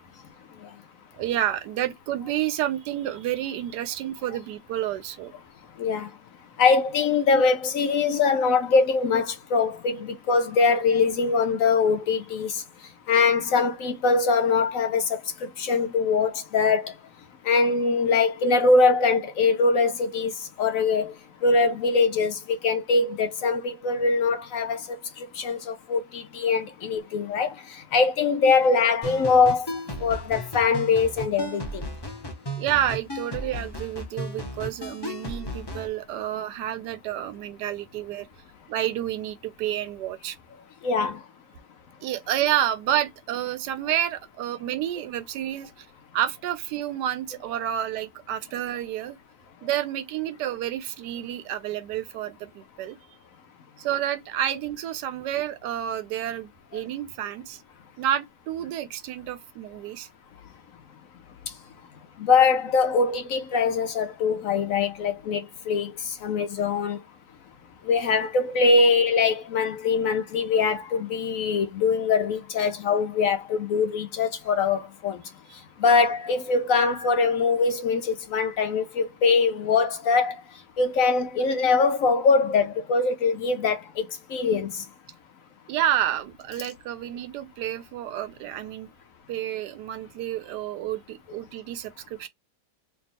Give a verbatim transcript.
Yeah, that could be something very interesting for the people also. Yeah, I think the web series are not getting much profit because they are releasing on the O T Ts, and some people are not have a subscription to watch that. And like in a rural country, rural cities or a rural villages, we can take that. Some people will not have a subscriptions of O T T and anything, right? I think they are lagging off for the fan base and everything. Yeah, I totally agree with you because uh, many people uh, have that uh, mentality where why do we need to pay and watch? Yeah, Yeah, uh, yeah, but uh, somewhere uh, many web series after a few months or uh, like after a year, they're making it uh, very freely available for the people. So that I think so somewhere uh, they are gaining fans, not to the extent of movies. but the O T T prices are too high, right? Like Netflix, Amazon. We have to pay like monthly, monthly. We have to be doing a recharge. How we have to do recharge for our phones. But if you come for a movies, means it's one time. If you pay, watch that. You can. You'll never forget that because it will give that experience. Yeah, like uh, we need to play for uh, I mean pay monthly uh, O T- O T T subscription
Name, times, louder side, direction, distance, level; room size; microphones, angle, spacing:
voice 1, 1.1-5.3 32.6-38.3 38.7-40.4 42.0-45.9 46.1-49.2 49.6-53.0 53.8-57.6 58.0-60.1 75.5-75.9 85.7-88.9 89.3-92.3, right 11 dB, 80° right, 1.2 m, -29 dB
voice 2, 5.8-6.1 6.6-12.6 13.1-16.9 17.4-21.1 21.4-29.7 30.0-31.8 40.8-41.2 56.7-56.8 62.2-67.0 67.9-75.2 75.8-80.4 80.8-84.8, left 4 dB, 65° left, 0.8 m, -23 dB
sound 1, 29.0-35.9, equal, 20° left, 0.7 m, -35 dB
3.5 x 2.4 x 4.0 m
omnidirectional pair, 1.8 m